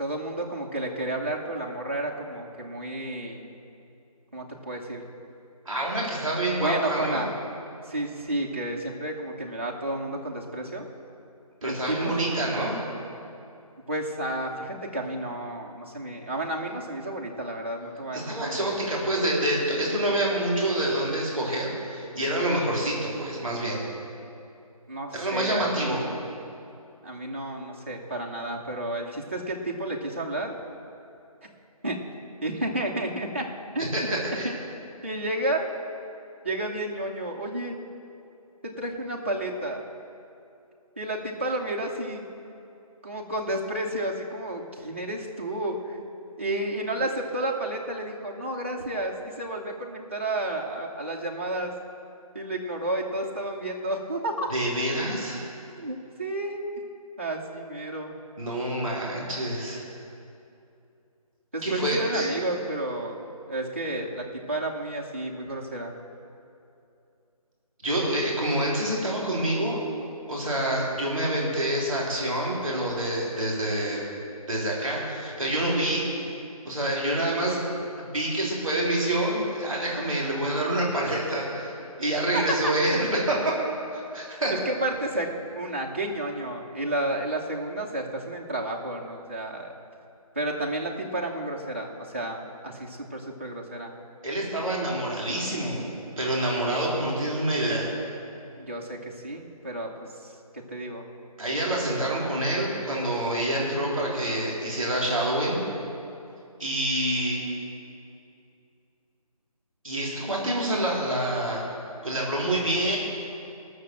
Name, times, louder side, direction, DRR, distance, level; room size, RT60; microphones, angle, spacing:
voice 1, 0.0-3.5 4.3-5.1 6.6-7.3 7.8-10.8 11.6-12.4 13.9-18.6 24.9-26.2 27.0-30.5 31.8-32.0 32.4-33.4 33.7-34.1 34.4-34.6 35.0-35.7 36.4-37.8 38.6-39.8 41.0-42.2 43.0-46.0 46.4-51.7 52.3-54.5 55.7-56.6 57.2-58.2 61.5-63.2 63.5-65.9 82.3-82.7 84.5-89.7 90.3-93.9 98.5-99.9 100.2-100.3 100.7-101.0, right 1 dB, 20° right, -2 dB, 0.9 m, -31 dB
voice 2, 5.6-7.2 11.6-12.7 18.1-23.8 25.1-26.0 33.9-34.5 54.5-55.4 58.4-59.8 61.6-62.3 67.8-69.8 70.3-74.0 74.5-76.0 76.6-77.6 78.0-81.7 82.0-83.5 83.9-84.5 94.2-95.8 96.2-97.9 101.4-105.6 106.6-107.4 109.8-111.6 112.0-113.0, right 1 dB, ahead, -14 dB, 2.5 m, -27 dB
16.5 x 6.6 x 7.4 m, 2.7 s
figure-of-eight pair, 180°, 19 cm